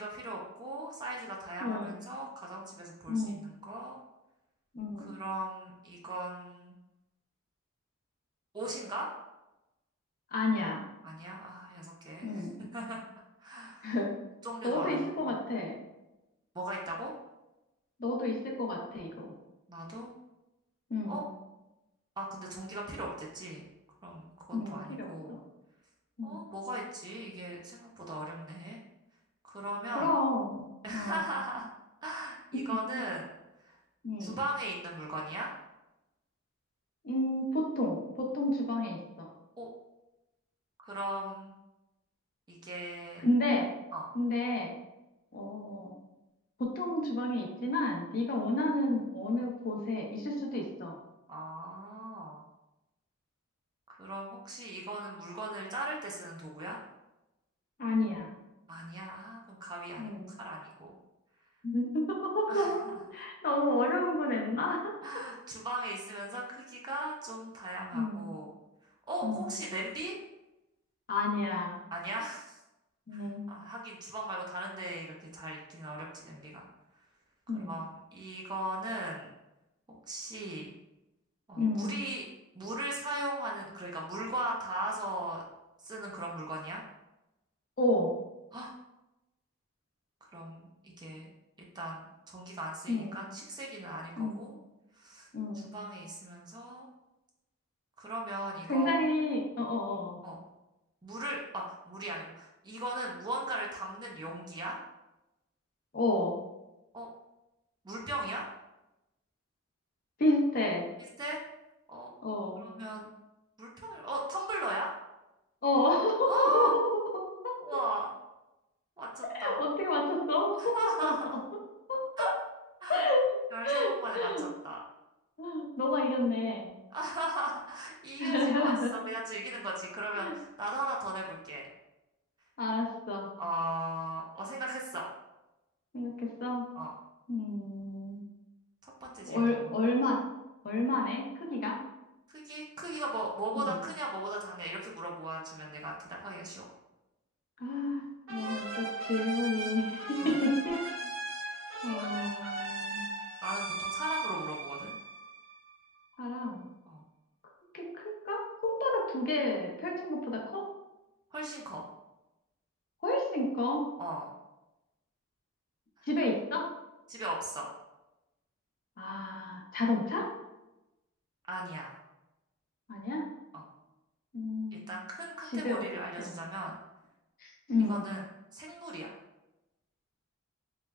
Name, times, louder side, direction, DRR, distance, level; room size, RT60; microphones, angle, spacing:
voice 1, 0.0-4.0 5.0-6.7 8.5-9.1 11.0-13.0 13.4-13.9 14.4-15.4 16.5-17.1 19.7-20.1 21.1-21.2 22.2-23.7 24.0-24.3 24.7-25.4 26.2-28.8 29.5-30.1 30.8-31.7 32.0-33.3 34.2-35.5 39.6-39.7 40.9-41.5 42.5-43.2 43.9-44.1 51.3-52.4 53.9-56.8 58.7-60.9 62.5-62.9 65.0-68.5 69.1-70.1 71.9-72.5 73.1-76.7 77.5-79.3 80.1-80.7 81.5-82.2 82.5-85.4 85.8-86.8 88.5-88.7 90.3-91.3 91.7-94.6 95.0-95.3 95.5-96.9 98.0-99.0 100.2-100.4 101.0-104.8 106.9-107.1 107.8-108.4 111.2-111.4 111.9-112.1 112.6-113.1 113.6-114.9 116.3-116.7 117.6-118.1 119.0-119.6 120.6-121.2 122.2-122.3 122.8-123.0 123.5-124.8 126.9-131.6 133.4-135.1 136.8-136.9 138.8-139.7 142.3-146.7 150.2-150.4 153.4-154.9 156.9-157.0 161.3-161.9 164.0-164.3 166.0-166.1 167.1-167.7 171.5-171.9 173.5-173.6 174.7-176.8 177.9-178.2 178.5-179.2, right 1 dB, 20° right, -1 dB, 0.4 m, -38 dB
voice 2, 1.6-1.9 3.1-3.4 4.7-5.1 10.3-10.8 12.2-12.5 13.8-14.1 14.6-15.8 18.0-19.3 20.9-21.2 24.5-25.4 26.2-26.4 29.9-30.7 30.9-31.2 34.0-34.4 37.0-39.3 43.2-43.7 44.1-44.7 45.3-45.9 46.6-51.0 57.8-58.3 60.0-60.3 61.6-65.0 67.9-68.2 69.2-69.6 71.1-71.8 73.1-73.4 77.5-77.7 81.6-81.9 87.8-88.1 92.9-93.1 94.2-94.4 95.3-95.7 98.7-100.2 105.9-106.4 110.2-110.9 112.2-112.6 115.6-117.5 119.3-120.8 121.0-121.1 121.9-122.0 122.9-123.3 123.7-124.4 125.4-126.7 128.2-128.9 130.2-130.4 132.6-133.3 135.9-136.6 137.3-138.2 139.3-140.2 140.6-141.8 143.6-143.7 147.6-150.9 151.8-153.1 156.2-156.6 157.7-160.7 163.0-163.8 166.1-166.7 169.0-170.3 172.9-173.3 174.3-174.9 175.5-175.8 176.2-176.4 177.4-178.0, left 2 dB, 45° left, 0 dB, 0.5 m, -31 dB
sound 1, 148.3-155.7, right 3 dB, 80° right, 1.0 m, -38 dB
3.2 x 3.1 x 2.3 m, 0.96 s
head